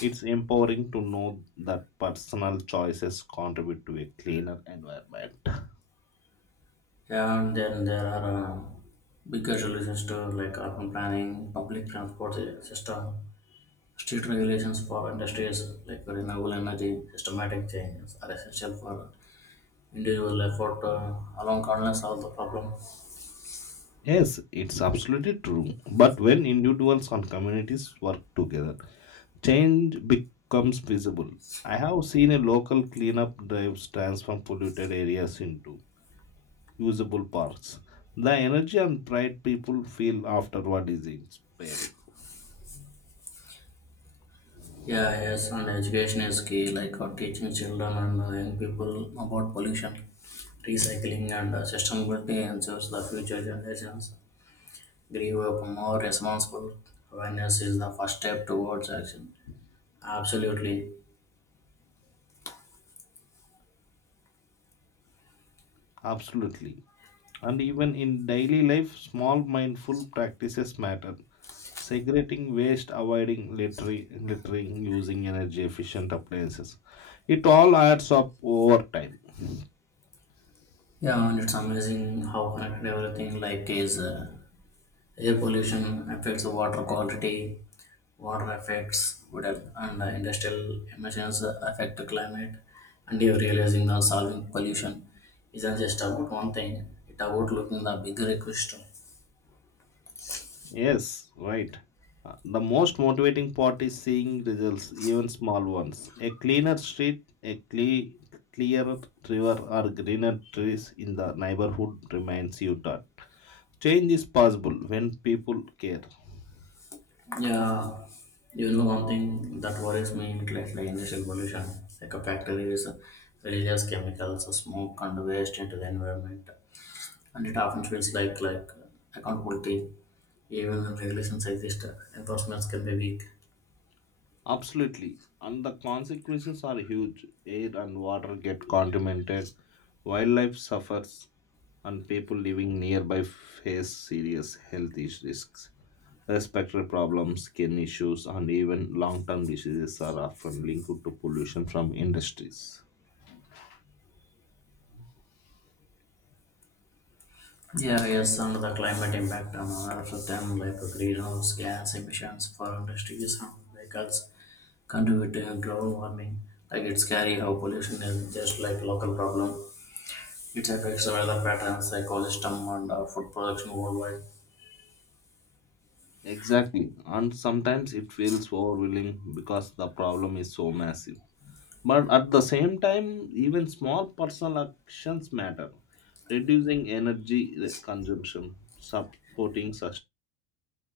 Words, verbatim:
It's empowering to know that personal choices contribute to a cleaner environment. Yeah, and then there are uh, bigger solutions to like urban planning, public transport system, street regulations for industries like renewable energy, systematic changes are essential for individual effort uh, alone can't solve the problem. Yes, it's absolutely true. But when individuals and communities work together, change becomes visible. I have seen a local cleanup drives transform polluted areas into usable parks. The energy and pride people feel afterward is inspiring. Yeah, yes, and education is key, like uh, teaching children and uh, young people about pollution, recycling, and uh, sustainability ensures the future generations grow up more responsible. Awareness is the first step towards action. Absolutely. Absolutely. And even in daily life, small mindful practices matter. Segregating waste, avoiding littering, littering, using energy efficient appliances. It all adds up over time. Yeah, and it's amazing how connected everything like is. Uh, air pollution affects the water quality, water affects water, and uh, industrial emissions uh, affect the climate. And you're realizing that solving pollution isn't just about one thing; it's about looking the bigger ecosystem. Yes, right. Uh, the most motivating part is seeing results, even small ones. A cleaner street, a cle- clearer river, or greener trees in the neighborhood reminds you that change is possible when people care. Yeah, you know one thing that worries me is like, like industrial pollution, like a factory is uh, releases chemicals, uh, smoke, and waste into the environment, and it often feels like like accountability. Even when regulations exist, uh, enforcements can be weak. Absolutely. And the consequences are huge. Air and water get contaminated, wildlife suffers, and people living nearby face serious health is- risks. Respiratory problems, skin issues, and even long term diseases are often linked to pollution from industries. Yeah, yes, and the climate impact on another of them like uh, greenhouse gas emissions for industries and vehicles contribute to global warming. Like it's scary how pollution is just like local problem. It affects the weather patterns, ecosystem, and uh, food production worldwide. Exactly. And sometimes it feels overwhelming because the problem is so massive. But at the same time, even small personal actions matter. Reducing energy consumption, supporting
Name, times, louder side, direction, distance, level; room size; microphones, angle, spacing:
voice 1, 0.0-5.6 24.0-28.7 29.0-30.2 30.5-31.3 31.6-35.8 36.8-37.8 38.2-41.2 41.6-41.9 44.6-44.9 66.0-66.7 67.4-71.1 71.8-79.6 100.7-101.8 102.4-107.2 107.4-108.2 108.6-109.0 109.2-113.0 113.5-116.0 134.5-135.1 135.4-137.1 137.5-139.5 140.1-141.2 141.8-145.7 146.3-152.8 153.3-153.7 176.2-181.1 181.8-185.7 186.3-188.5 188.8-189.1 189.4-190.0, left 8 dB, 70° left, 0.6 m, -27 dB
voice 2, 7.1-8.8 9.3-13.2 14.0-19.1 19.4-19.5 19.9-23.7 31.5-31.6 41.6-41.9 42.2-42.4 42.7-42.9 43.4-43.6 44.9-54.1 54.7-54.8 55.1-56.8 57.1-59.3 60.0-61.0 62.5-62.6 69.9-70.0 71.5-71.9 73.7-73.8 74.9-75.0 81.0-84.4 85.2-87.6 88.2-95.1 95.5-96.9 97.2-98.8 100.2-100.5 105.0-105.1 117.3-118.1 118.5-128.9 129.1-129.9 130.5-133.3 136.4-136.5 157.4-166.4 166.7-174.3 176.3-176.5 178.3-178.4 187.7-187.8, left 3 dB, 10° left, 0.3 m, -30 dB
2.1 x 2.0 x 3.4 m
cardioid pair, 160°, 29 cm